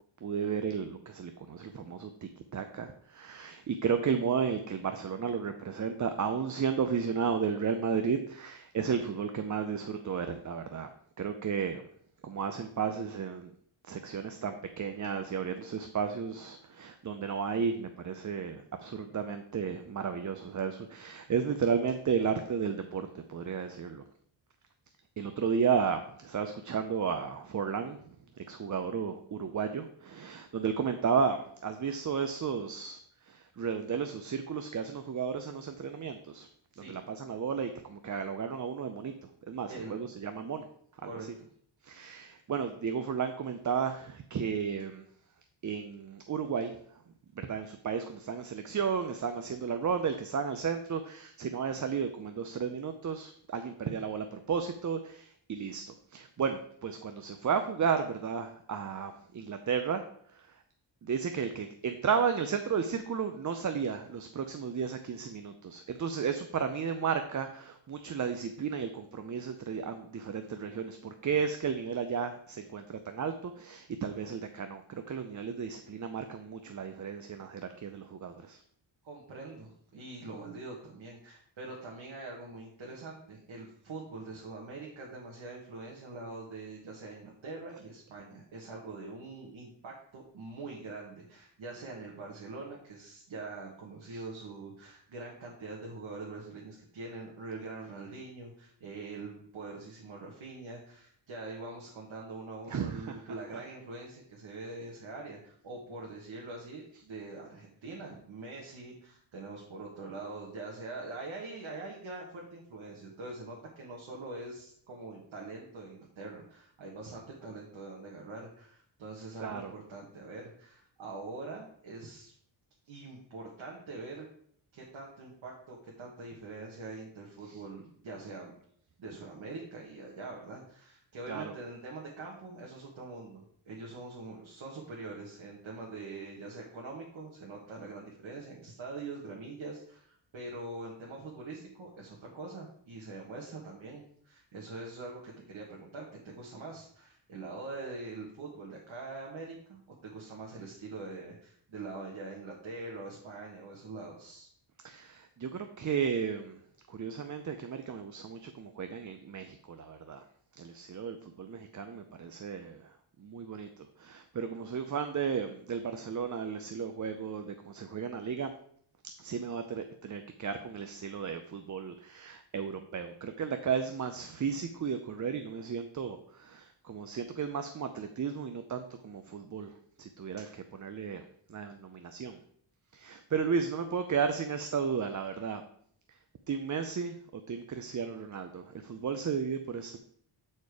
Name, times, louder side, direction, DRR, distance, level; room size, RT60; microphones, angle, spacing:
voice 1, 0.2-10.9 11.2-11.8 12.2-13.5 13.8-24.0 25.2-28.0 28.4-33.0 33.3-36.5 36.8-39.1 39.5-40.7 41.0-41.3 41.8-45.0 45.6-46.7 47.4-60.0 61.0-78.6 94.1-94.2 102.7-103.2 103.5-103.6 106.9-107.0 119.4-119.7 127.4-127.6 131.3-131.5 154.8-156.6 156.9-160.2 160.6-162.8 163.2-163.7 164.0-168.5 169.2-179.7 180.0-181.2 181.5-182.4 182.9-185.6 186.5-190.0, right 6 dB, 40° right, 8 dB, 0.6 m, -33 dB
voice 2, 41.0-41.5 79.0-122.3 122.9-124.3 124.7-128.5 129.0-154.5, right 3 dB, 70° right, -2 dB, 1.6 m, -44 dB
8.4 x 4.4 x 4.8 m, 0.63 s
wide cardioid pair, 115°, 47 cm